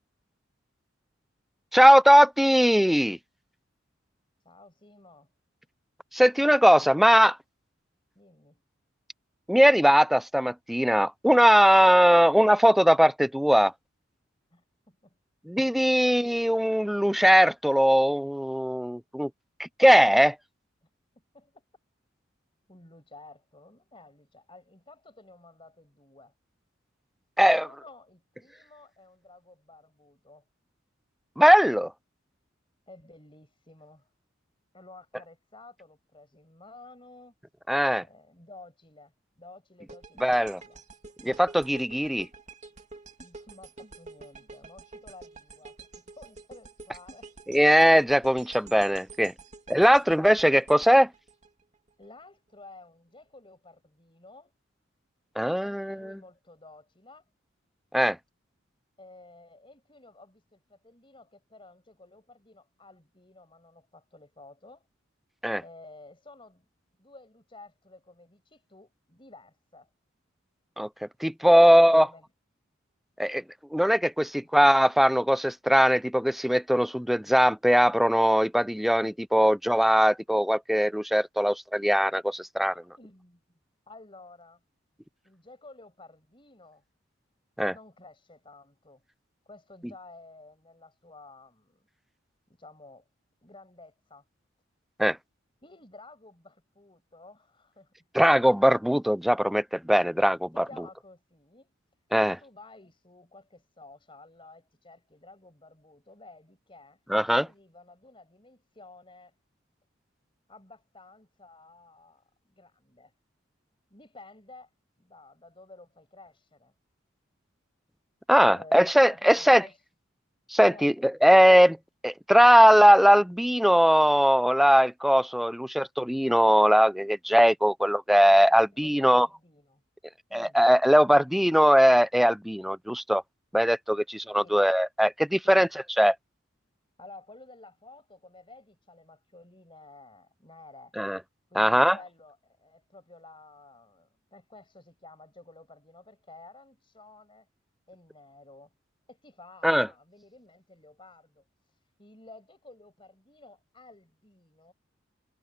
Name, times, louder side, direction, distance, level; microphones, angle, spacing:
voice 1, 1.7-3.2 6.1-7.4 9.5-13.7 15.5-19.3 19.6-20.4 27.4-27.7 31.4-31.9 37.7-38.0 40.2-40.6 41.2-42.3 47.5-49.3 49.7-51.1 55.4-56.1 57.9-58.2 65.4-65.6 70.8-70.9 71.2-72.1 73.2-73.4 73.7-82.7 87.6-87.7 95.0-95.2 98.1-100.6 102.1-102.4 107.1-107.4 118.3-119.6 120.5-121.8 122.0-129.3 130.3-133.2 133.5-135.7 136.0-136.1 141.0-141.2 141.6-142.0 149.6-149.9, equal, ahead, 0.3 m, -20 dB
voice 2, 4.4-5.3 6.6-6.9 8.2-8.6 14.5-15.1 21.3-21.6 22.7-26.3 27.5-30.4 32.9-34.1 34.7-37.3 38.0-40.8 43.2-47.3 49.8-50.0 52.0-54.5 55.6-57.2 59.0-64.9 65.6-66.7 67.0-69.9 71.4-72.3 74.4-74.5 82.7-83.4 83.9-84.6 85.2-86.8 87.7-89.0 89.5-91.8 92.6-93.0 93.4-94.2 95.6-97.9 100.5-101.7 102.4-107.0 107.3-109.3 110.5-113.1 113.9-116.7 118.5-119.8 120.6-120.9 128.8-129.8 130.3-130.6 134.4-134.6 135.4-135.7 137.0-140.9 141.5-147.5 147.9-148.7 149.1-154.7, left 2 dB, 25° left, 5.7 m, -52 dB
sound 1, 39.9-52.1, right 3 dB, 35° right, 2.8 m, -48 dB
head